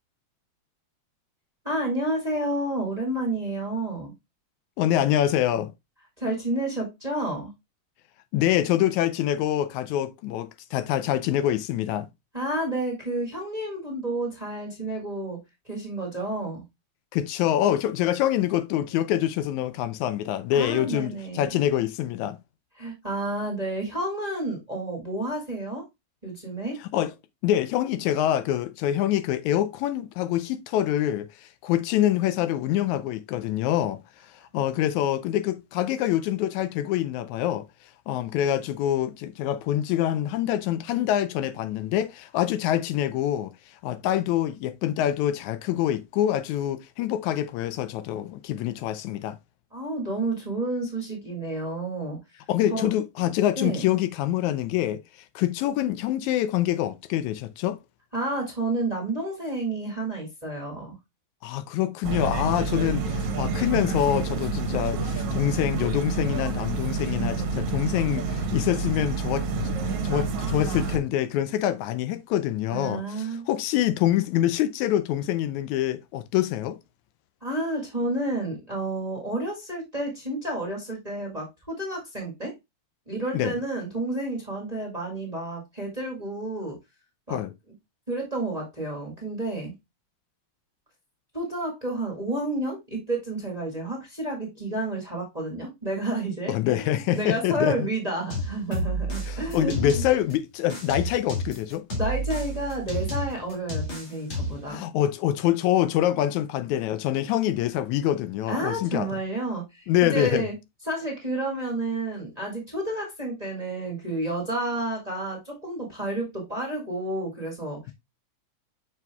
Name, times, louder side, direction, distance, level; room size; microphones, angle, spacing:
voice 1, 1.6-4.1 6.2-7.5 12.3-15.4 15.6-16.6 20.5-21.5 22.8-25.8 26.2-26.8 49.7-52.2 52.7-52.9 53.5-53.9 58.1-61.0 62.6-63.1 72.7-73.5 77.4-82.5 83.1-86.8 87.3-87.4 88.1-89.7 91.3-96.9 97.1-100.1 101.9-104.8 108.5-110.5 110.9-117.8, right 2 dB, 15° right, 1.4 m, -30 dB
voice 2, 4.8-5.7 8.3-12.1 17.1-22.4 26.9-27.1 27.4-34.0 34.3-37.7 38.1-43.5 43.8-49.4 52.5-55.0 55.4-57.8 61.4-76.8 83.3-83.6 87.3-87.5 96.5-97.9 99.3-101.9 104.7-109.2 109.9-110.4, left 12 dB, 85° left, 1.9 m, -25 dB
sound 1, 62.0-71.0, right 4 dB, 65° right, 1.7 m, -28 dB
sound 2, 98.3-100.3 100.7-104.7, equal, 45° left, 2.8 m, -30 dB
7.1 x 5.9 x 2.2 m
omnidirectional pair, 3.4 m